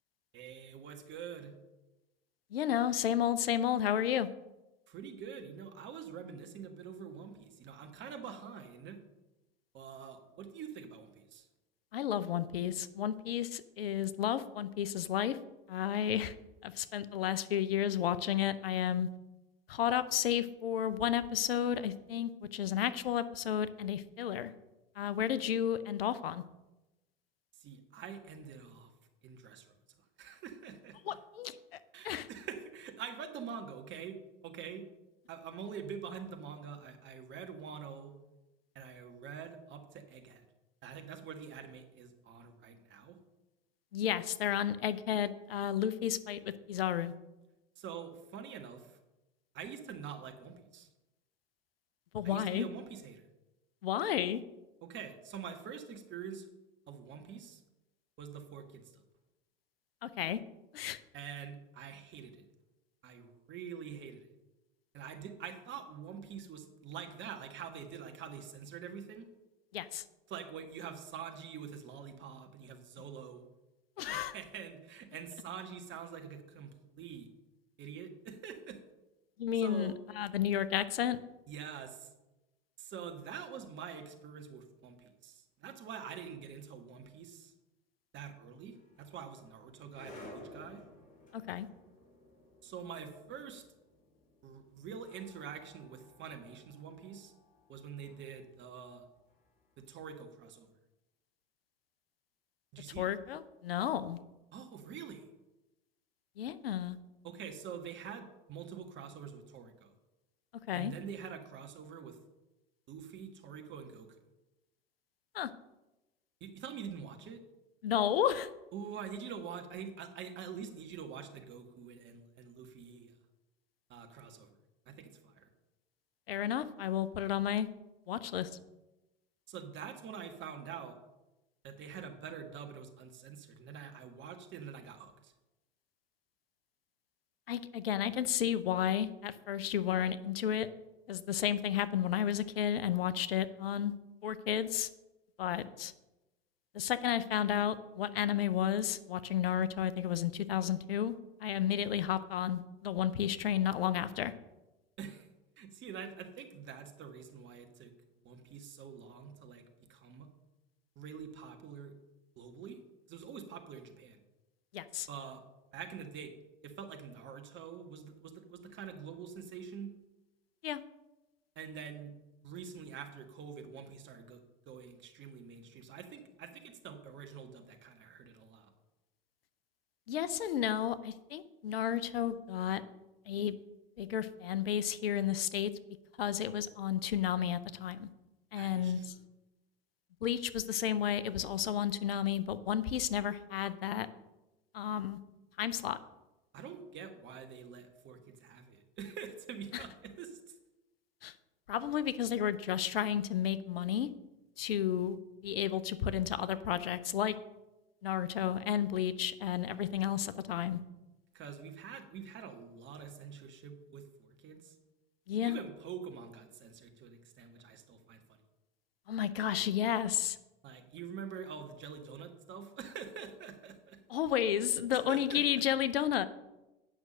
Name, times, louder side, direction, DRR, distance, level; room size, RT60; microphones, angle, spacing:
voice 1, 0.3-1.5 4.9-9.0 9.7-11.5 27.6-28.9 29.2-29.7 30.2-31.2 31.9-34.2 34.4-34.9 35.3-38.1 38.7-40.5 40.8-43.2 47.8-49.0 49.5-50.9 52.2-53.2 54.8-56.5 56.9-57.6 58.2-59.0 61.1-62.4 63.0-64.3 64.9-69.3 70.3-73.4 74.1-77.3 77.8-78.8 79.6-79.9 81.5-82.1 82.8-87.5 88.1-90.8 92.6-93.6 94.4-97.3 97.7-99.0 99.8-100.7 102.7-103.1 104.5-105.3 107.2-109.9 110.7-112.2 112.9-114.2 116.4-117.4 118.7-123.1 123.9-124.5 124.9-125.5 129.5-131.0 131.6-135.3 155.0-155.3 155.6-157.9 158.2-159.6 159.9-160.3 160.9-161.9 162.4-162.8 163.1-164.2 165.1-165.4 165.7-166.3 166.6-169.9 171.5-172.1 172.4-174.4 174.7-178.7 188.5-189.2 196.5-200.5 211.3-214.7 215.4-218.4 220.6-224.0 224.9-225.6, right 7 dB, 40° right, 6 dB, 1.5 m, -46 dB
voice 2, 2.5-4.3 11.9-15.4 15.7-16.3 16.6-19.1 19.7-24.5 25.0-26.4 31.1-31.6 32.0-32.3 43.9-46.4 46.7-47.1 52.1-52.7 53.8-54.4 60.0-60.4 60.7-61.0 69.7-70.0 74.0-74.3 79.4-81.2 91.3-91.7 103.0-104.2 106.4-107.0 110.7-110.9 115.3-115.5 117.8-118.5 126.3-127.7 128.1-128.5 137.5-140.7 141.1-143.9 144.2-144.9 145.4-145.9 146.7-151.1 151.4-154.3 164.7-165.1 170.6-170.8 180.1-182.8 183.3-183.6 184.0-185.7 186.2-188.1 188.5-189.1 190.2-194.1 194.7-195.2 195.6-196.0 199.7-199.8 201.2-201.3 201.7-204.1 204.6-207.4 208.0-210.8 215.3-215.6 219.1-220.4 224.1-226.2, left 10 dB, 75° left, 14 dB, 0.7 m, -32 dB
sound 1, 88.7-99.9, left 2 dB, 25° left, 2.7 m, -56 dB
9.0 x 6.0 x 6.4 m, 0.99 s
hypercardioid pair, 90°, 29 cm